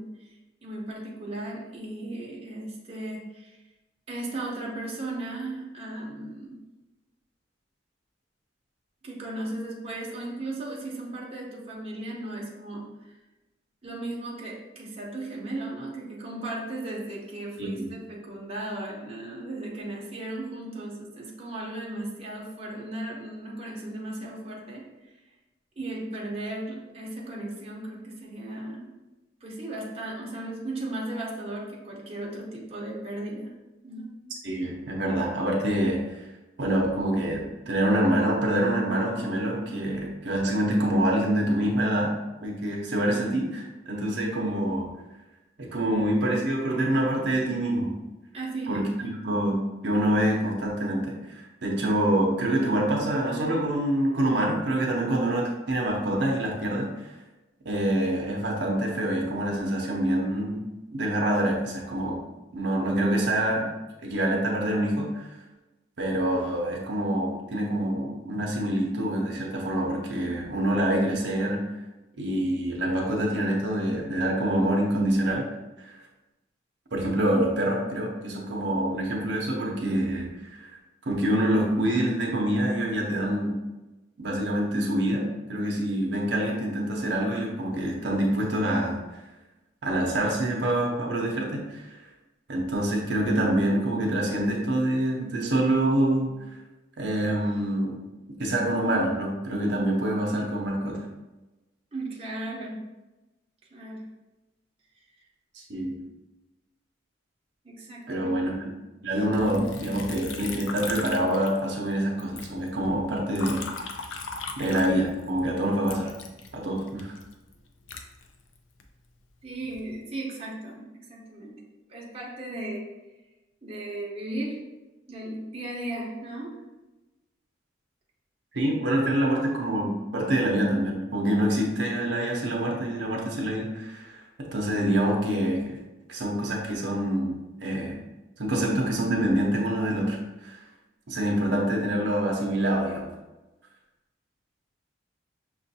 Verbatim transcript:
y muy particular y, este, esta otra persona, am que conoces después, o incluso si son parte de tu familia, no es como lo mismo que que sea tu gemelo, ¿no? Que que compartes desde que fuiste Ujú. fecundado, ¿no? Desde que nacieron juntos, o sea, es como algo demasiado fuerte, una una conexión demasiado fuerte, y el perder esa conexión creo que sería, pues sí, basta o sea, es mucho más devastador que cualquier otro tipo de pérdida, ¿no? Sí, es verdad. Aparte, bueno, como que tener un hermano, perder un hermano gemelo que, que básicamente es como alguien de tu misma edad, y que se parece a ti. Entonces, como, es como muy parecido a perder una parte de ti mismo, Así porque es. es algo que uno ve constantemente. De hecho, creo que esto igual pasa no solo con, con humanos, creo que también cuando uno tiene mascotas y las pierde, eh, es bastante feo y es como una sensación bien desgarradora. O sea, es como, no, no creo que sea equivalente a perder un hijo, pero es como, tiene como una similitud de cierta forma, porque uno la ve crecer y las mascotas tienen esto de, de dar como amor incondicional. Por ejemplo, los perros creo que son como un ejemplo de eso, porque con que uno los cuide y les dé comida, ellos ya te dan básicamente su vida. Creo que si ven que alguien te intenta hacer algo, ellos como que están dispuestos a, a lanzarse para protegerte. Entonces creo que también como que trasciende esto de, de solo em, que sea con humanos, ¿no? Creo que también puede pasar con mascotas. Mm, claro, claro, Sí, pero bueno, exactamente. ya uno, digamos que tiene que estar preparado para asumir esas cosas, son- es como parte de, de la vida, como que a todos nos va a pasar, a todos. Sí, sí, exacto, exactamente. Es parte de de vivir, del día a día, ¿no? Sí, bueno, al final la muerte es como parte de la vida también, como que no existe la vida sin la muerte y la muerte sin la vida. Entonces, digamos que, que son cosas que son, eh, son conceptos que son dependientes uno del otro. Entonces es importante tenerlo asimilado, digamos.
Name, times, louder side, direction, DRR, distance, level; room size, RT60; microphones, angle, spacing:
voice 1, 0.0-3.6 4.1-6.6 9.0-13.1 13.8-25.1 25.8-28.9 29.4-33.5 33.8-34.1 48.3-49.1 101.9-102.8 103.7-104.0 107.6-108.3 109.1-110.0 119.4-121.6 121.9-122.8 123.6-124.6 125.1-126.6, right 1 dB, 30° right, -4 dB, 0.7 m, -36 dB
voice 2, 17.6-17.9 34.4-36.2 36.6-42.1 42.4-44.9 45.6-47.9 48.7-49.6 49.8-56.9 57.6-60.6 60.9-62.2 62.5-63.7 64.0-65.3 66.0-71.6 72.2-75.4 75.8-76.0 76.9-80.7 81.0-83.5 84.2-89.0 89.8-92.0 92.5-96.3 97.0-98.0 98.4-101.1 105.7-106.0 108.1-108.7 109.0-113.6 114.6-116.1 116.5-117.2 128.5-134.2 134.5-135.8 136.1-138.0 138.4-140.6 141.1-143.1, right 1 dB, 65° right, -1 dB, 0.7 m, -26 dB
Liquid, 109.3-111.9 112.2-115.4 115.8-118.9 119.4-120.0, left 4 dB, 85° left, 0.5 m, -39 dB
6.0 x 2.5 x 2.7 m, 1.1 s
head